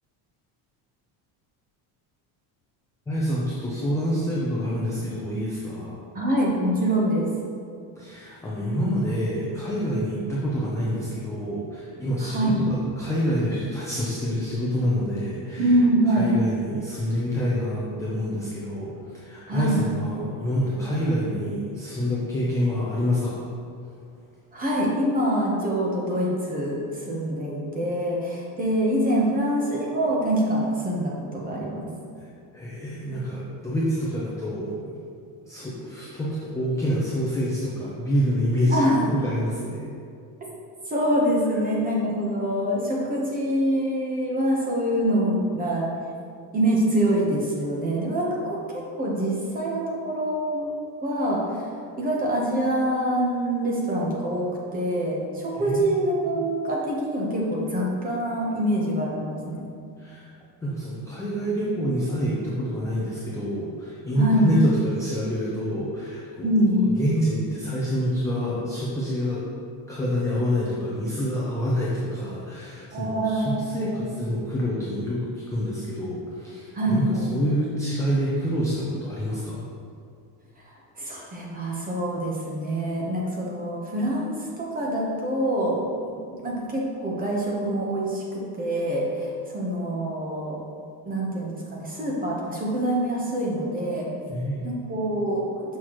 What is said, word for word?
あやさん、ちょっと相談したいことがあるんですけど、いいですか？はい、もちろんです。あの、今まで海外に行ったことがないんですけど、今仕はい。事が海外の人たちとしてる仕事なので、うん、はい。海外に住んでみたいなって思うんですけど、あやはい。さんは今まで海外に住んだ経験はありますか？はい。今、ちょうどドイツ住んでいて、で、以前フランスにも短期間住んだことがあります。えー、なんか、ドイツとかだと、そ、太くて大きなソーセージとかビールのイメージがすごくありますね。そうですね。なんかその、食事はそういうのがイメージ強いですよね。でもなんかこう結構実際のところは、意外とアジアンレストランとか多くて、食事の文化的には結構雑多なイメージがありますね。なんかその海外旅行にさえ行ったことがないんですけど、インターはい。ネットとかで調べると、こう、うん。現地に行って最初のうちは食事が体に合わないとか、水が合わないとか、その食あ生活での苦労というのをよく聞くんですけど、あ、はいはい。何かそういう違いで苦労したことありますか？それはそうですね。なんかそのフランスとかだと、なんか結構外食も美味しくて、その、なんていうんですかね、スーパーとか食材も安いので、えなんかこう、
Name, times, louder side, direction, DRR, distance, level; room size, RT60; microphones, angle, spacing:
voice 1, 3.1-6.0 8.0-15.7 16.1-23.4 32.2-32.3 32.5-35.0 35.4-39.9 55.6-55.7 56.2-56.3 60.0-60.3 60.6-66.5 67.0-69.4 69.9-79.6 94.3-94.8, equal, 5° left, -7 dB, 0.4 m, -27 dB
voice 2, 6.1-7.3 12.2-12.6 15.6-16.4 19.5-19.8 24.5-31.9 38.7-39.0 40.9-45.9 46.5-50.7 51.0-51.7 52.0-59.6 64.2-64.6 66.4-66.9 72.9-74.0 76.7-77.4 81.0-90.6 91.1-94.1 94.6-95.8, right 1 dB, 20° right, -3 dB, 0.9 m, -25 dB
6.4 x 5.6 x 3.0 m, 2.3 s
cardioid pair, 165°, 46 cm